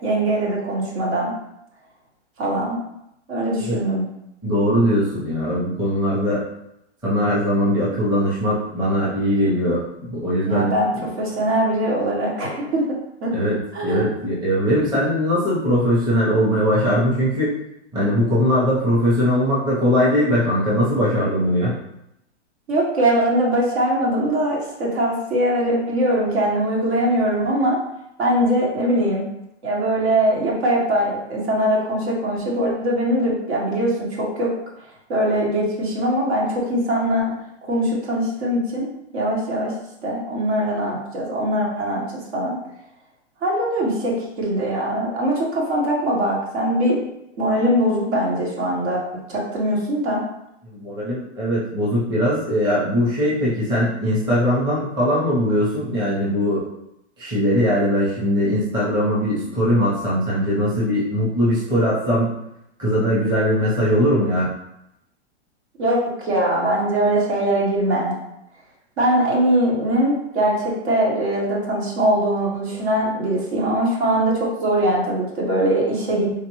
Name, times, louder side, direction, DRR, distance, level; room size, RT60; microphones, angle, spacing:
voice 1, 0.0-1.3 2.4-2.8 3.3-4.0 10.4-12.9 13.2-13.3 13.7-14.0 22.7-27.8 28.2-29.2 29.6-34.5 35.1-37.2 37.6-38.9 39.1-39.7 40.0-42.6 43.4-47.0 47.4-49.0 49.3-50.2 65.8-68.2 69.0-76.3, right 1 dB, 60° right, -3 dB, 1.4 m, -21 dB
voice 2, 4.4-6.4 7.0-10.7 13.3-13.6 13.8-17.5 17.9-21.8 50.6-56.6 57.2-62.3 62.8-64.5, equal, 10° right, -9 dB, 0.9 m, -20 dB
3.7 x 2.5 x 3.1 m, 0.82 s
hypercardioid pair, 145°, 36 cm